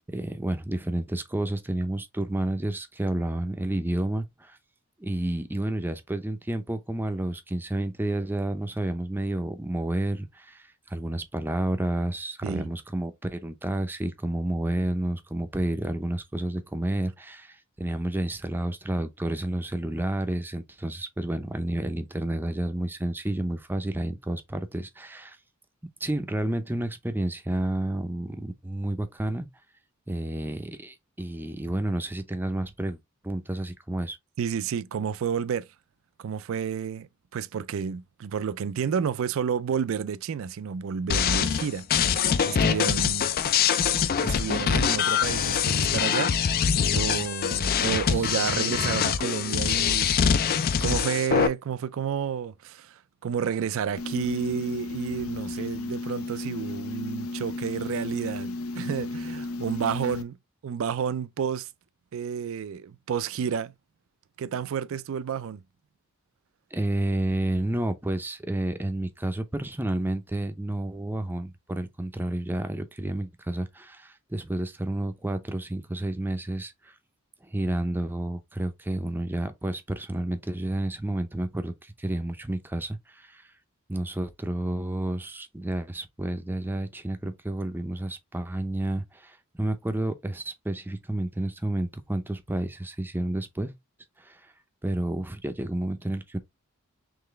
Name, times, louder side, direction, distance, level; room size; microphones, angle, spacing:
voice 1, 0.1-4.6 5.0-25.4 26.0-29.5 30.1-33.0 33.2-34.2 48.2-49.0 66.7-76.9 77.4-83.5 83.9-93.7 94.2-94.4 94.8-96.4, right 1 dB, 10° right, 0.5 m, -30 dB
voice 2, 34.4-35.7 36.2-43.3 44.2-50.2 50.5-60.4 60.6-61.7 62.1-63.7 64.4-65.6, right 7 dB, 65° right, 0.4 m, -31 dB
sound 1, 41.1-51.5, left 7 dB, 45° left, 0.4 m, -24 dB
buzzing light, 54.0-60.2, left 2 dB, 80° left, 0.7 m, -34 dB
3.9 x 3.2 x 3.2 m
head